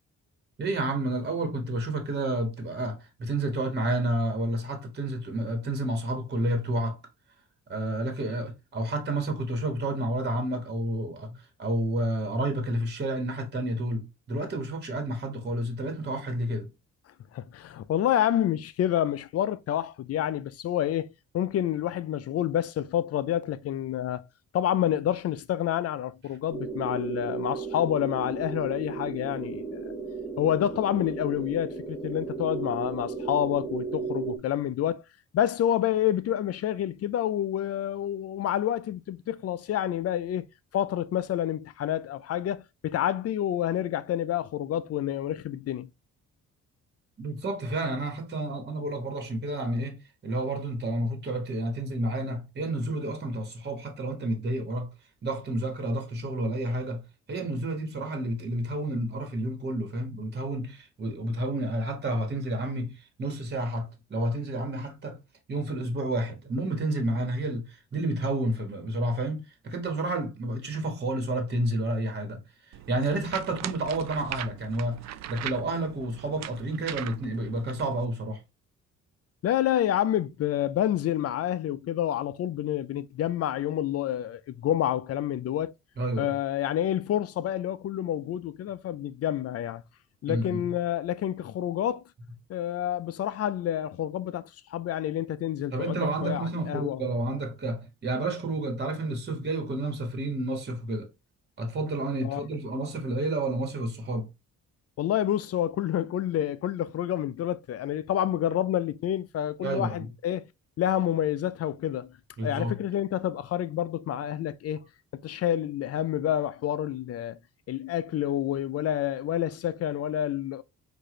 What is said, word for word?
ايه يا عم، انا الاول كنت بشوفك كده بتبقى بتنزل تقعد معانا، ولا حتى بتنزل بتنزل مع صحاب الكليه بتوعك. آه لكن او حتى مثلا كنت بشوفك بتقعد مع ولاد عمك او او آه، قرايبك اللي في الشارع الناحيه التانيه دول. دلوقتي ما بشوفكش قاعد مع حد خالص، انت بقيت متوحد ليه كده؟ والله يا عم مش كده، مش حوار التوحد يعني. بس هو ايه، ممكن الواحد مشغول بس الفترة ديت، لكن آه، طبعا ما نقدرش نستغنى يعني عن الخروجات بت- مع ال- مع الصحاب ولا مع الاهل ولا اي حاجة يعني. هو ده طبعا من الاولويات، فكره ان انت تقعد مع مع اصحابك وتخرج والكلام من دوت. بس هو بقى ايه، بتبقى مشاغل كده و- ومع الوقت بت- بتخلص يعني. بقى ايه، فتره مثلا امتحانات او حاجه بتعدي وهنرجع تاني بقى خروجات ون- ونخرب الدنيا. بالظبط فعلا. انا حتى انا بقول لك برضه عشان كده يعني ايه اللي هو برضه انت المفروض تقعد يعني تنزل معانا. هي النزوله دي اصلا بتاع الصحاب، حتى لو انت متضايق وراك ضغط مذاكره ضغط شغل ولا اي حاجه، هي النزوله دي بصراحه اللي بت... اللي بتهون القرف اليوم كله، فاهم؟ وبتهون وبتهون يعني. حتى لو هتنزل يا عمي نص ساعه، حتى لو هتنزل يا عمي حتى يوم في الاسبوع واحد، المهم تنزل معانا. هي ال... دي اللي بتهون في بصراحه، فاهم؟ لكن انت بصراحه ما بقتش اشوفك خالص، ولا بتنزل ولا اي حاجه. يعني يا ريت حتى تكون بتعوض ده مع اهلك يعني. لكن لو اهلك واصحابك قاطعين كده يبقى الاتنين يبقى يبقى كده صعب قوي بصراحه. لا لا يا عم، ب- بنزل مع اهلي وكده، وعلى طول بن- بنتجمع يوم ال- الجمعه وكلام من دوت. ايوه. آه، يعني ايه الفرصه بقى اللي هو كله موجود وكده فبنتجمع يعني. لكن امم. آه، لكن كخروجات، آه، بصراحه الخروجات بتاعت الصحاب يعني اللي انت تنزل طب انت تقعد لو لك شويه عندك على مثلا خروجه، القهوه. لو عندك يعني بلاش خروجه، انت عارف ان الصيف جاي وكلنا مسافرين مصيف وكده، هتفضل يعني اه، تفضل تبقى مصيف العيله ولا مصيف الصحاب؟ والله بص، هو كل كل كل خروجه من دولت يعني طبعا مجربنا الاثنين، فكل ايوه. واحد ايه لها مميزاتها وكده. يعني بالظبط. فكره ان انت تبقى خارج برضك مع اهلك، ايه انت شايل الهم بقى حوار ال- الاكل و- ولا ولا السكن ولا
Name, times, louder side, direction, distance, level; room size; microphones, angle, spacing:
voice 1, 0.6-7.0 7.7-16.7 47.2-54.9 55.2-65.2 65.5-78.4 86.0-86.4 90.3-90.7 95.7-101.1 101.6-104.3 109.6-110.1 112.4-112.8, right 1 dB, 35° right, 1.4 m, -30 dB
voice 2, 17.3-24.2 24.5-29.8 30.4-35.0 35.3-40.5 40.7-45.9 79.4-85.7 86.2-89.8 90.2-92.0 92.5-97.0 102.2-102.4 105.0-110.5 110.8-112.1 112.4-114.9 115.1-117.4 117.7-120.6, left 11 dB, 55° left, 0.5 m, -28 dB
sound 1, 26.5-34.4, right 4 dB, 5° left, 1.4 m, -35 dB
sound 2, 72.7-78.1, right 12 dB, 65° right, 0.4 m, -40 dB
4.6 x 2.6 x 3.0 m
cardioid pair, 90°, 30 cm